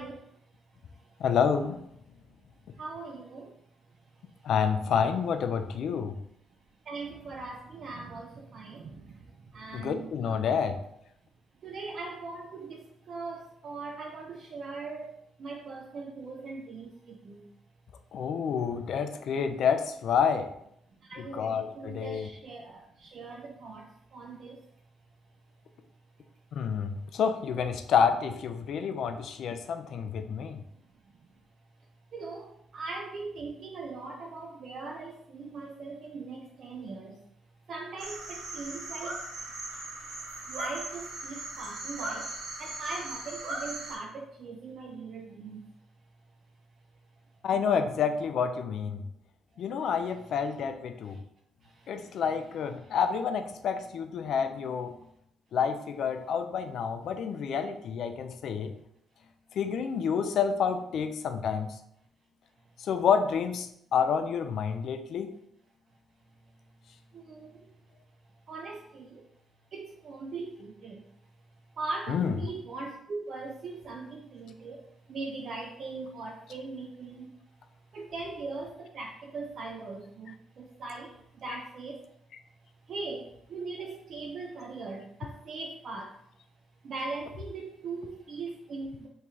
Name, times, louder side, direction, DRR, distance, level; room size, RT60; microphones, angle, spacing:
voice 1, 0.0-1.2 2.6-3.6 3.9-4.5 6.5-6.6 6.8-10.2 11.5-17.5 21.0-24.7 28.8-28.9 29.6-29.7 30.7-31.4 32.1-37.3 37.7-39.3 40.5-42.3 42.6-45.8 49.5-50.4 51.0-51.2 51.6-52.2 52.8-53.0 67.1-67.7 68.5-69.3 69.7-71.1 71.7-82.1 82.8-86.2 86.8-89.1, right 3 dB, 55° right, 1 dB, 0.4 m, -41 dB
voice 2, 1.2-1.8 4.4-6.2 9.7-10.8 18.1-20.5 21.3-22.3 26.5-30.6 47.4-49.0 49.6-51.2 51.9-54.9 55.5-58.7 59.6-61.8 62.8-65.3 72.1-72.3, left 6 dB, 70° left, 7 dB, 0.4 m, -29 dB
sound 1, 38.0-44.0, right 2 dB, 85° right, 1.0 m, -39 dB
3.0 x 2.7 x 3.5 m, 0.73 s
cardioid pair, 90°, 0 cm